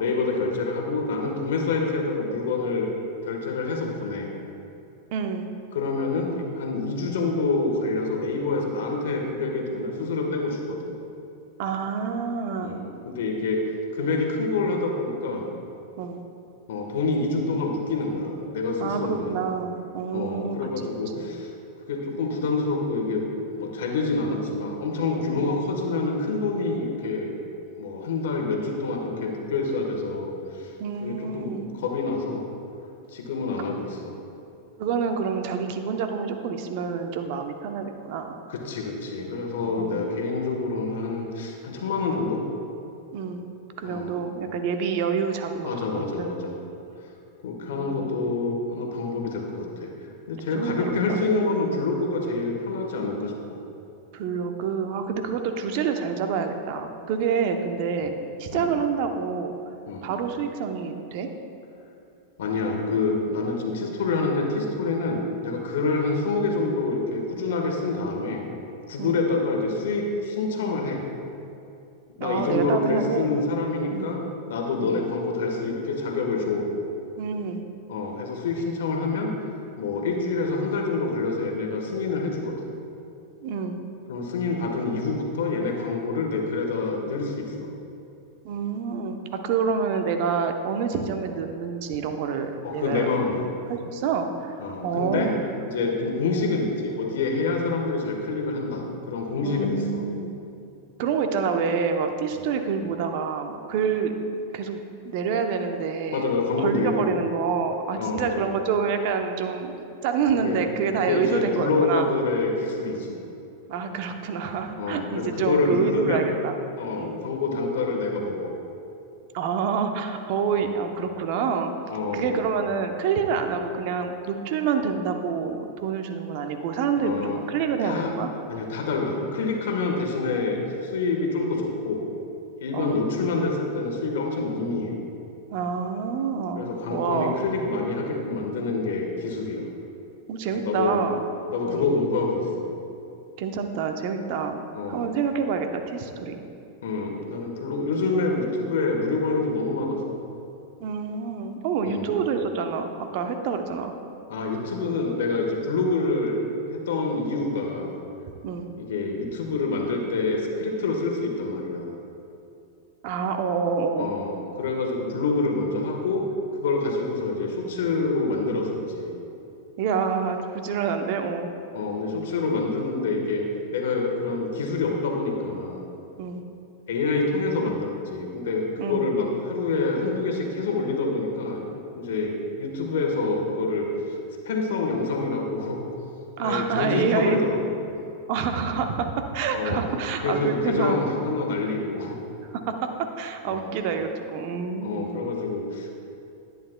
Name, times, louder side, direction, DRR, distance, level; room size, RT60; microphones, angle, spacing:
voice 1, 0.0-2.9 3.2-4.3 5.7-10.9 12.6-13.6 13.9-15.5 16.7-19.4 20.1-21.5 21.9-23.2 23.6-27.3 27.8-30.7 31.0-32.4 33.1-34.2 38.5-42.4 43.8-44.1 45.6-46.6 47.4-49.9 50.3-53.3 58.0-58.1 58.5-58.7 59.9-60.1 62.4-68.4 68.9-71.0 72.2-74.2 74.5-76.7 77.9-79.3 79.8-82.5 84.1-87.7 92.6-93.4 94.6-95.3 95.7-100.0 106.1-107.2 108.0-108.3 110.4-110.6 110.9-113.2 114.8-116.2 116.8-118.5 120.6-120.7 121.9-122.3 123.3-123.4 127.0-127.4 127.8-128.1 128.5-132.0 132.6-134.9 136.6-139.7 140.6-140.9 141.5-142.7 144.7-145.0 146.8-150.2 151.8-152.1 154.3-156.4 156.7-157.9 158.7-161.9 164.0-166.2 166.6-169.1 171.7-173.4 173.7-175.8 176.9-181.7 181.9-183.9 184.4-185.8 186.4-187.8 189.5-189.9 190.2-192.2 193.5-193.7 194.8-195.9, left 3 dB, 75° left, 2 dB, 1.2 m, -27 dB
voice 2, 5.1-5.5 11.6-12.8 16.0-16.2 18.8-20.7 21.2-21.3 25.3-25.5 30.8-31.7 34.8-38.4 39.6-40.1 43.1-43.4 43.8-46.3 47.7-48.1 50.5-51.2 54.1-58.1 58.4-59.5 60.0-61.3 69.0-69.2 72.2-73.3 73.9-74.1 74.8-75.0 77.2-77.6 83.4-83.8 88.4-93.1 93.7-94.5 94.8-95.3 99.4-100.3 101.0-109.7 110.0-112.1 113.7-116.5 116.9-117.2 119.3-121.7 122.1-128.3 132.7-133.0 135.5-137.4 140.3-141.2 141.6-141.9 143.4-144.6 144.9-146.4 150.8-153.9 158.4-158.7 163.0-164.1 169.8-171.5 176.2-176.4 178.8-179.1 186.4-187.4 188.3-191.0 192.7-195.1, right 6 dB, 55° right, 6 dB, 0.7 m, -27 dB
10.5 x 9.1 x 2.2 m, 2.7 s
hypercardioid pair, 100°, 0 cm